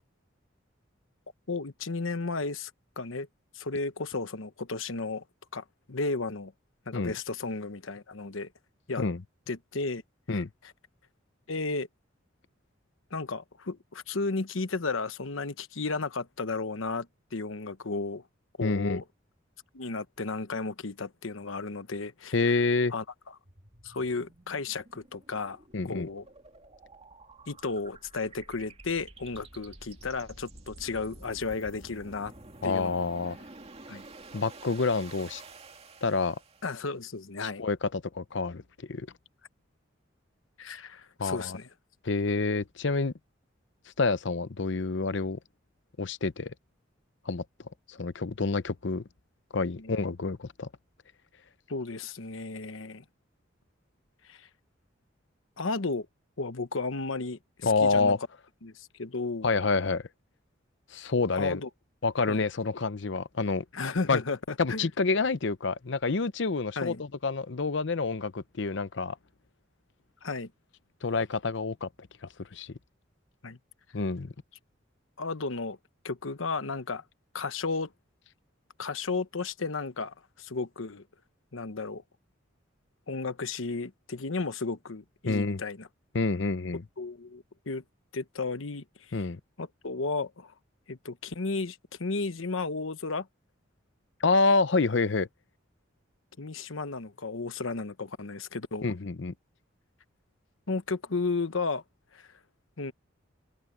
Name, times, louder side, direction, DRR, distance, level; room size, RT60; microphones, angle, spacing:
voice 1, 1.5-2.7 3.0-3.3 3.5-5.2 5.5-6.5 6.9-8.5 8.9-9.1 9.5-10.0 10.3-10.4 11.5-11.9 13.1-18.2 18.6-19.0 19.7-22.3 22.9-23.0 23.8-25.6 25.8-26.2 27.5-32.3 32.6-33.0 33.9-34.1 36.6-37.6 40.6-41.7 49.8-50.0 51.7-53.0 54.2-54.5 55.6-56.1 56.4-58.2 58.6-59.5 61.3-61.7 62.3-62.4 63.7-64.9 66.8-67.0 70.2-70.5 73.4-73.6 75.2-75.8 76.0-77.0 77.3-77.9 78.8-81.0 81.5-82.0 83.1-85.9 87.0-87.8 88.1-89.2 89.6-90.5 90.9-93.3 96.4-98.9 100.7-101.8 102.1-102.3 102.8-102.9, left 3 dB, 90° left, 1.1 m, -34 dB
voice 2, 18.6-19.0 22.3-22.9 25.7-26.1 32.6-33.4 34.3-35.4 36.0-36.4 37.4-38.6 38.9-39.1 41.2-41.6 42.0-43.1 44.0-45.4 46.0-46.5 47.3-47.4 47.9-49.0 49.5-50.7 57.6-58.2 59.4-60.0 60.9-61.6 62.0-63.6 64.1-64.2 64.6-69.2 71.0-71.9 72.5-72.7 73.9-74.3 85.3-85.6 86.1-86.8 89.1-89.4 94.2-95.3 98.8-99.3, left 3 dB, 65° left, 0.8 m, -28 dB
sound 1, 23.5-36.9, right 2 dB, 30° right, 2.4 m, -50 dB
open air
head